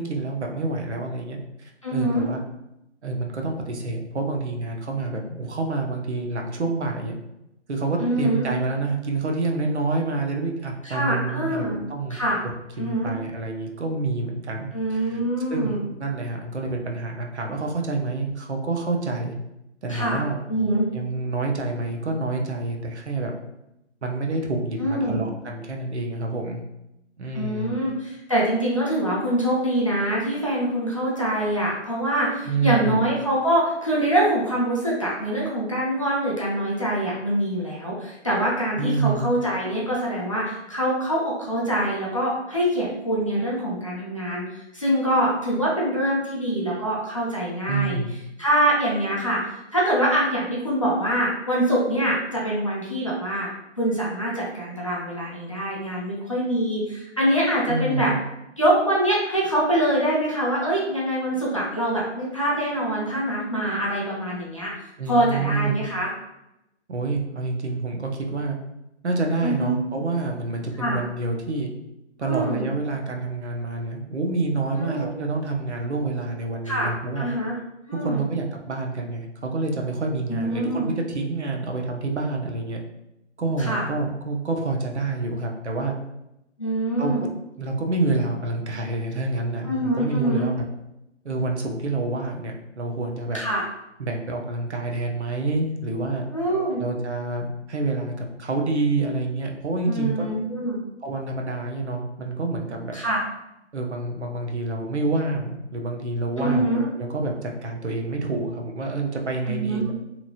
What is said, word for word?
กินแล้วแบบไม่ไหวแล้ว อะไรอย่างเงี้ย เออ อือฮึ แต่ว่า เออ มันก็ต้องปฏิเสธ เพราะบางทีงานเข้ามาแบบ โอ้ เข้ามาบางทีหลังช่วงบ่ายเนี่ย คือเขาก็อืเตรียมใจม มาแล้วนะ กินข้าวเที่ยงน้อย ๆ มาจะได้ไม่ อะ ตคอน่ เย็น เออ อา ต้องค่ะ อดกอิืนไป ม อะไรงี้ ก็มีเหมือนกัน อืซึ่งม นั่นแหละครับ ก็เลยเป็นปัญหา ถามว่าเขาเข้าใจไหม เขาก็เข้าใจ แต่ถคาม่ะ ว่าอือฮึ ยังน้อยใจไหม ก็น้อยใจ แต่แค่แบบมันไม่ได้ถูกหยิอบมาทะเลาะืม กันแค่นั้นเองอะครับผม อือืม ม แต่จริง ๆ ก็ถือว่าคุณโชคดีนะที่แฟนคุณเข้าใจอะ เพราะว่าอือย่างน้อยม เขาก็ คือในเรื่องของความรู้สึกอะ ในเรื่องของการงอนหรือการน้อยใจอะมันมีอยู่แล้ว แต่ว่าการอืที่เขาเข้าม ใจเนี่ยก็แสดงว่าเขาเข้าอกเข้าใจ แล้วก็ให้เกียรติคุณในเรื่องของการทำงาน ซึ่งก็ถือว่าเป็นเรื่องที่ดี แล้วก็เข้าใจอง่าย ืม ถ้าอย่างเงี้ยค่ะ ถ้าเกิดว่า อะ อย่างที่คุณบอกว่าวันศุกร์เนี่ยจะเป็นวันที่แบบว่าคุณสามารถจัดการตารางเวลาเองได้ งานไม่ค่อยมี อันเนี้ยอาจอจืะเป็นแบบม ยกวันเนี้ยให้เขาไปเลยได้ไหมคะว่า เฮ้ย ยังไงวันศุกร์อะเราแบบไม่พลาดแน่นอน ถ้านัดมา อะไรประมาณอย่างเงี้ย อืพอจะได้ไหมม คะ? โอ๊ย เอาจริง ๆ ผมก็คิดว่าน่าจะได้เนาะ อือฮึ เพราะว่าเหมือนมันจะเคป็น่ะ วันเดียวที่ตลอดระยะอืม เวลาการทำงานมาเนี่ย โอ้ มีน้อยอืมากครับที่จะต้องทำงานล่วงเวลาในวันนอี้า อะ เพราะวอ่าะฮะ อืม ทุกคนเขาก็อยากกลับบ้านกันไง เขาก็เลยจะไม่ค่อยมีอืงาน หรือทุกคนก็ม จะทิ้งงานเอาไปทำที่บ้าน อะไรเงี้ย ก็ ค่ก็ ะ ก็ ก็พอจะได้อยู่ครับ แต่ว่า อืเราก็ ม เราก็ไม่มีเวลาออกกำลัง กาย เลย ถ้างั้นน่ะ อืผมก็ไม่รู้อฮเลึ ยว่าแบบ เออ วันศุกร์ที่เราว่างเนี่ย เราควรจะแบบค่ะ แบ่งไปออกกำลังกายแทนไหม หรือว่าอืม เราจะให้เวลากับเขาดี อะไรเงี้ย เพราะว่าจอืริง ๆ ก็ม พอวันธรรมดาเนี่ยเนาะ มันก็เหมือนกับแบบ ค่ะ เออ บาง บาง บางทีเราไม่ว่าง หรือบางทีเราว่อือางฮึ เนี่ย เราก็แบบจัดการตัวเองไม่ถูกอะครับผมว่า เออ จะไปยังอไงดี ือฮึ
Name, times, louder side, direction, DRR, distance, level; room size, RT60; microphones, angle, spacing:
voice 1, 0.0-2.4 3.0-7.1 7.7-12.2 12.8-15.2 15.5-19.3 19.8-20.4 20.9-23.3 24.0-26.6 27.2-27.7 32.5-33.0 38.8-39.3 47.7-48.1 57.7-58.1 65.0-65.8 66.9-68.6 69.0-71.7 72.2-77.3 78.0-82.8 83.4-85.9 87.0-87.1 87.6-90.6 91.2-93.4 94.0-96.2 96.8-100.2 101.0-102.9 103.7-109.9, right 3 dB, 65° right, 1 dB, 0.7 m, -27 dB
voice 2, 1.8-2.2 8.0-8.5 10.8-11.8 12.1-12.4 12.8-13.1 14.7-15.8 19.9-20.2 20.5-20.9 24.8-25.2 27.3-48.0 48.4-58.1 58.6-64.7 65.1-66.1 69.4-69.8 70.8-71.0 72.2-72.6 74.8-75.1 76.6-77.6 77.9-78.2 80.3-80.9 83.6-83.8 86.6-87.2 89.6-90.5 93.3-93.6 96.3-96.8 99.8-100.8 102.9-103.2 106.4-106.9 109.5-109.9, right 1 dB, 30° left, -6 dB, 0.5 m, -24 dB
2.9 x 2.6 x 2.7 m, 0.87 s
figure-of-eight pair, 155°, 36 cm